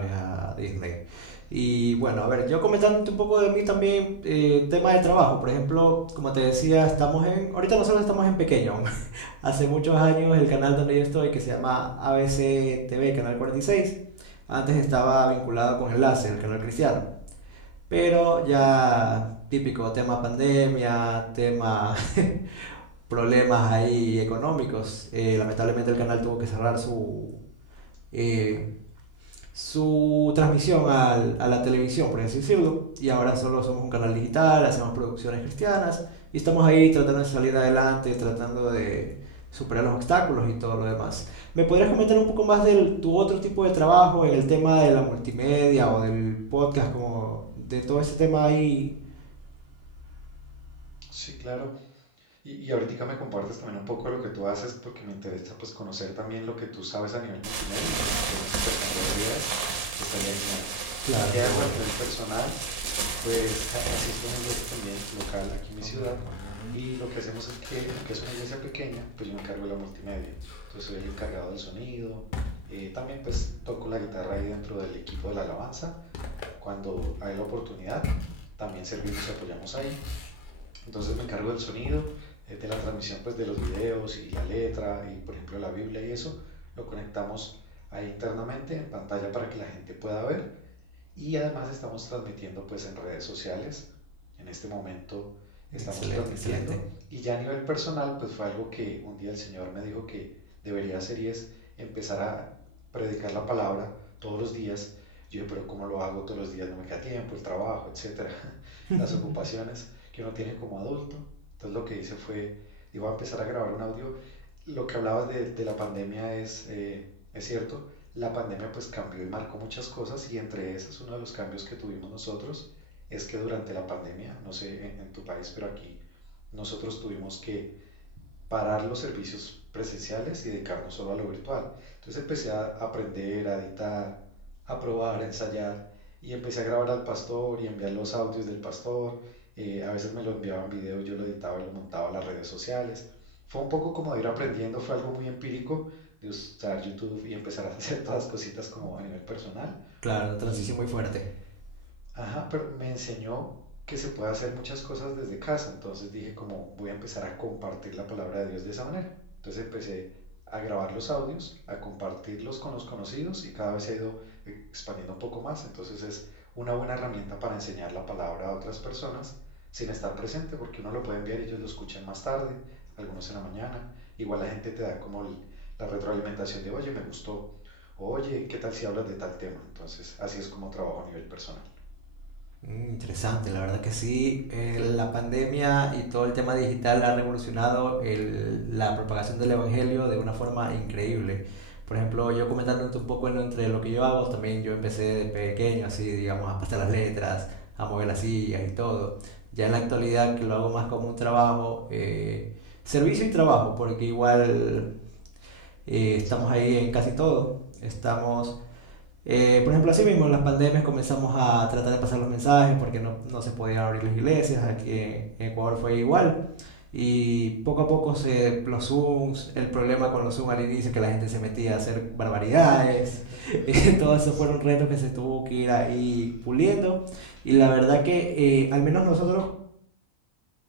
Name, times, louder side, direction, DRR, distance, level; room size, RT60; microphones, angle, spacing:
voice 1, 0.0-13.9 14.2-17.0 17.5-17.6 17.9-19.3 19.5-22.8 23.1-27.4 28.1-28.7 29.5-32.7 33.0-36.0 36.3-39.1 39.5-48.9 61.0-61.7 95.7-96.8 108.9-109.4 148.8-148.9 150.0-151.2 182.6-197.4 197.8-202.4 202.9-204.8 205.4-207.5 207.8-208.5 208.8-208.9 209.3-216.3 216.6-229.5, right 4 dB, 65° right, 2 dB, 0.6 m, -24 dB
voice 2, 51.1-63.0 63.2-66.2 66.7-72.2 72.7-78.0 78.6-80.0 80.8-90.5 91.2-93.8 94.4-100.2 100.6-102.4 102.9-111.2 111.6-117.0 117.3-125.9 126.5-127.9 128.5-134.1 134.7-150.0 150.4-151.5 152.1-153.5 153.9-159.1 159.4-160.0 160.5-169.3 169.7-177.4 177.6-181.6 206.2-206.6 222.9-223.2 223.6-223.8 224.3-224.6 225.8-226.5 227.4-227.5, right 1 dB, 30° right, -3 dB, 0.8 m, -35 dB
sound 1, 57.4-67.0, right 4 dB, 80° right, 1.1 m, -32 dB
sound 2, 65.2-73.9 74.3-84.4, left 3 dB, 65° left, 0.5 m, -37 dB
3.5 x 2.7 x 4.4 m, 0.62 s
omnidirectional pair, 1.5 m